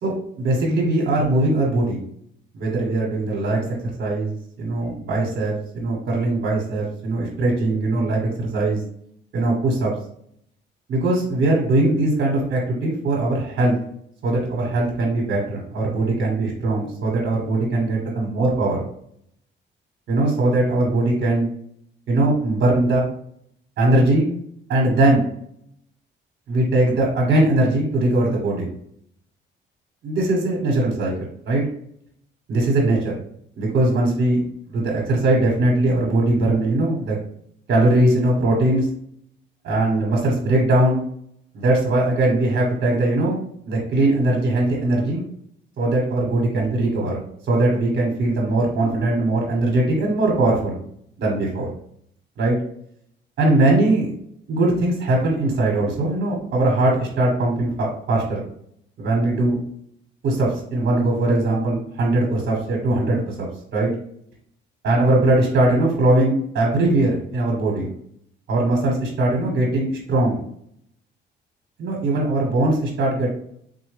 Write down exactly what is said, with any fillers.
So basically, we are moving our body, whether we are doing the legs exercise, you know, biceps, you know, curling biceps, you know, stretching, you know, leg exercise, you know, push-ups, because we are doing these kind of activity for our health, so that our health can be better, our body can be strong, so that our body can get the more power, you know, so that our body can, you know, burn the energy, and then we take the again energy to recover the body. This is a natural cycle, right? This is a nature, because once we do the exercise, definitely our body burn, you know, the calories, you know, proteins, and muscles break down. That's why again we have to take the, you know, the clean energy, healthy energy, so that our body can be recovered, so that we can feel the more confident, more energetic, and more powerful than before, right? And many good things happen inside also, you know, our heart start pumping fa- faster when we do push-ups in one go, for example one hundred push-ups or two hundred push-ups, right? And our blood start, you know, flowing everywhere in our body, our muscles start, you know, getting strong, you know, even our bones start get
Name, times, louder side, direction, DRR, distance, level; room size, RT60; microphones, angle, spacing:
voice 1, 0.0-2.0 2.5-4.3 4.6-8.8 9.3-9.9 10.9-13.8 14.2-18.8 20.1-21.5 22.1-23.1 23.8-24.3 24.7-25.2 26.5-28.7 30.0-31.6 32.5-33.2 33.6-34.4 34.7-37.2 37.7-38.9 39.6-41.0 41.5-43.4 43.7-45.2 45.8-47.2 47.5-50.8 51.2-51.7 52.4-52.6 53.4-54.1 54.5-58.5 59.0-59.6 60.2-63.5 63.7-63.9 64.8-67.9 68.5-70.4 71.8-73.3, right 2 dB, 65° right, -2 dB, 1.0 m, -20 dB
3.8 x 2.1 x 3.2 m, 0.69 s
cardioid pair, 90°, 20 cm